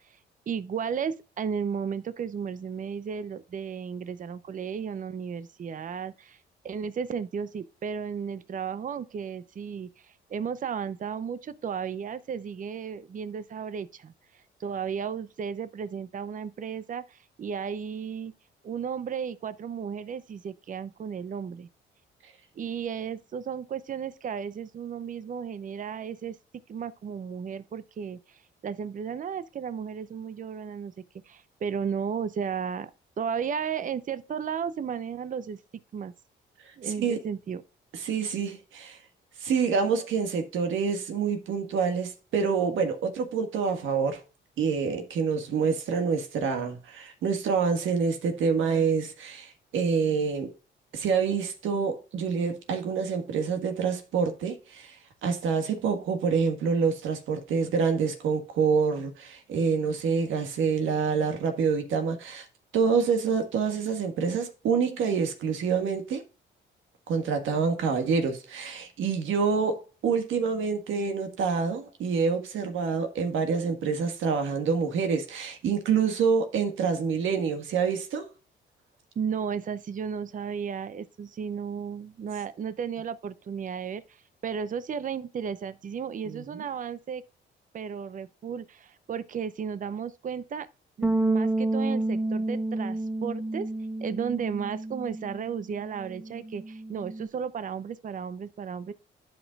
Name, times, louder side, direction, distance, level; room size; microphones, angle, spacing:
voice 1, 0.5-6.4 6.6-9.9 10.3-14.1 14.6-18.3 18.6-21.7 22.6-26.4 26.7-30.9 31.3-32.9 33.2-35.6 35.9-36.1 36.8-37.6 79.2-84.2 84.4-87.2 87.7-90.7 91.0-93.7 94.0-98.9, right 7 dB, 40° right, 0.7 m, -34 dB
voice 2, 36.8-37.2 37.9-39.0 39.4-44.2 44.6-50.5 50.9-62.4 62.7-66.2 67.1-78.3 86.3-86.6, right 5 dB, 80° right, 1.7 m, -27 dB
Bass guitar, 91.0-97.3, right 2 dB, 10° right, 0.9 m, -30 dB
11.5 x 5.2 x 2.4 m
cardioid pair, 90°, 20 cm